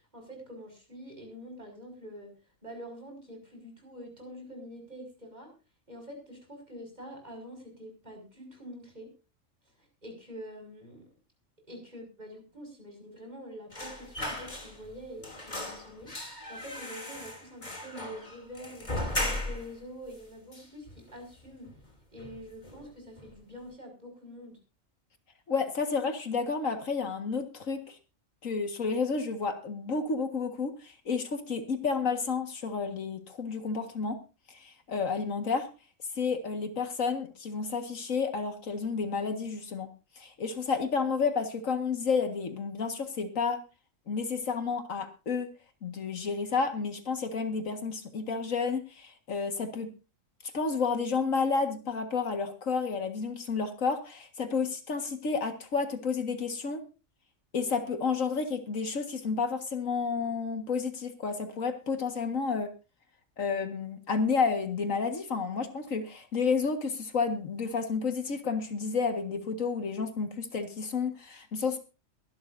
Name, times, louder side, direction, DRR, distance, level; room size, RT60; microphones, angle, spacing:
voice 1, 0.1-2.3 2.6-5.5 5.9-9.1 9.8-11.1 11.7-16.1 16.5-21.7 22.1-24.6, equal, 30° right, 3 dB, 5.9 m, -46 dB
sound 1, 13.7-15.0 15.2-19.8 20.1-20.2 20.5-21.3 21.7-21.9 22.2-22.9 23.2-23.3, left 1 dB, 35° left, 3.1 m, -37 dB
voice 2, 25.5-28.0 28.4-34.2 34.5-35.7 36.2-39.9 40.2-43.6 44.1-45.5 45.8-49.9 50.5-56.8 57.5-62.7 63.4-71.8, left 5 dB, 80° left, 7 dB, 2.1 m, -31 dB
22.5 x 12.0 x 2.7 m, 0.31 s
omnidirectional pair, 1.4 m